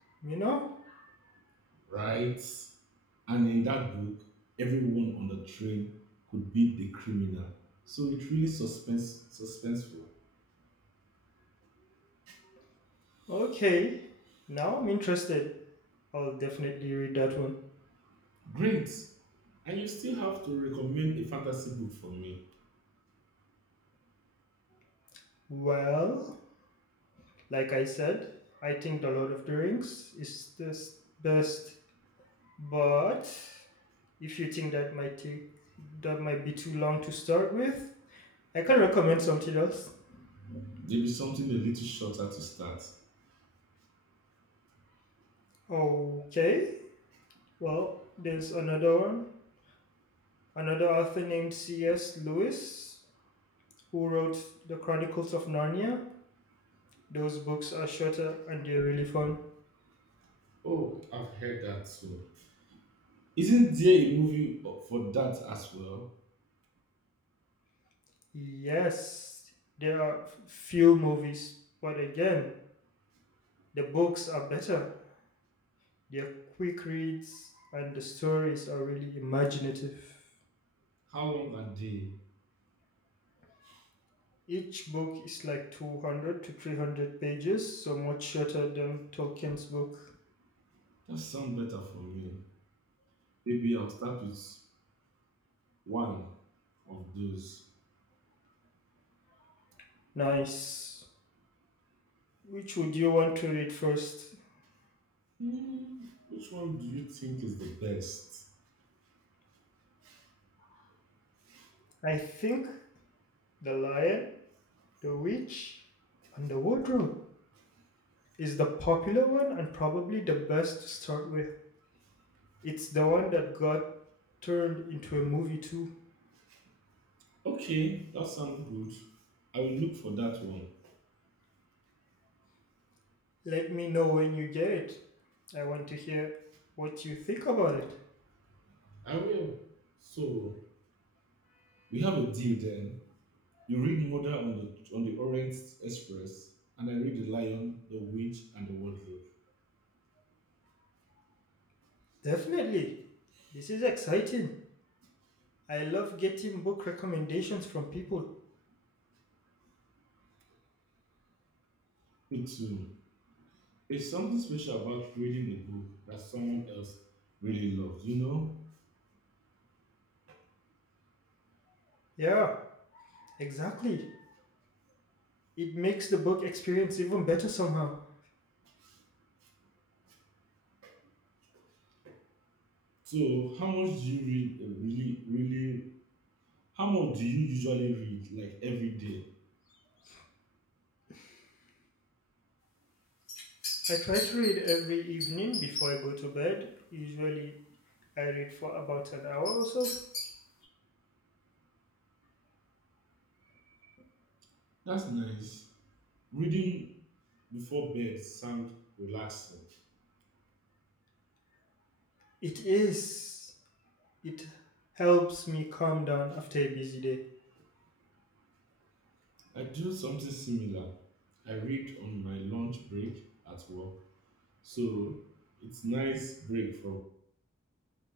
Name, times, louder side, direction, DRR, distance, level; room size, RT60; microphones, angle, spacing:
voice 1, 0.2-1.0 13.3-13.9 14.5-15.5 16.1-17.5 25.5-26.3 27.5-28.2 28.6-30.9 31.2-31.6 32.6-33.6 34.2-35.4 35.8-37.8 38.1-38.3 38.5-39.9 40.5-40.9 45.7-46.7 47.6-47.9 48.2-49.2 50.6-52.9 53.9-56.0 57.1-59.4 68.3-69.3 69.8-71.5 71.8-72.5 73.7-74.9 76.1-76.3 76.6-79.9 84.5-89.8 100.2-101.0 102.4-104.1 112.0-112.7 113.6-114.3 115.0-115.8 116.3-117.1 118.4-121.5 122.6-123.8 124.4-125.9 133.5-134.8 135.5-136.3 136.8-137.8 152.2-152.9 153.5-154.5 155.7-158.2 172.2-172.5 172.9-173.0 173.4-174.0 175.6-177.9 190.1-190.2 191.2-191.3 193.9-197.5 198.2-199.9 212.4-213.5 214.2-214.5 215.0-217.2, left 1 dB, 40° left, 1 dB, 0.4 m, -31 dB
voice 2, 1.9-2.7 3.3-4.2 4.6-5.9 6.3-7.5 7.9-10.1 12.3-12.4 18.5-19.0 19.7-22.4 40.9-42.9 60.6-62.2 63.4-66.0 81.1-82.1 91.1-92.4 93.5-94.6 95.9-96.3 96.9-97.6 105.4-108.4 110.1-110.2 111.5-111.7 127.4-129.0 129.5-130.7 139.0-139.6 140.1-140.6 141.9-142.9 143.7-146.4 146.8-149.2 162.3-162.9 163.9-166.9 167.4-168.6 180.8-180.9 183.1-185.9 186.8-189.2 204.9-205.6 206.3-206.9 207.5-208.7 209.0-209.6 219.5-220.9 221.4-223.1 223.5-223.9 224.6-225.2 225.6-227.0, right 2 dB, 75° right, 4 dB, 0.4 m, -33 dB
sound 1, 193.3-194.8 195.2-195.3 195.5-195.9 199.5-200.3 200.6-200.7, left 3 dB, 75° left, 0.8 m, -33 dB
3.5 x 3.0 x 2.2 m, 0.68 s
head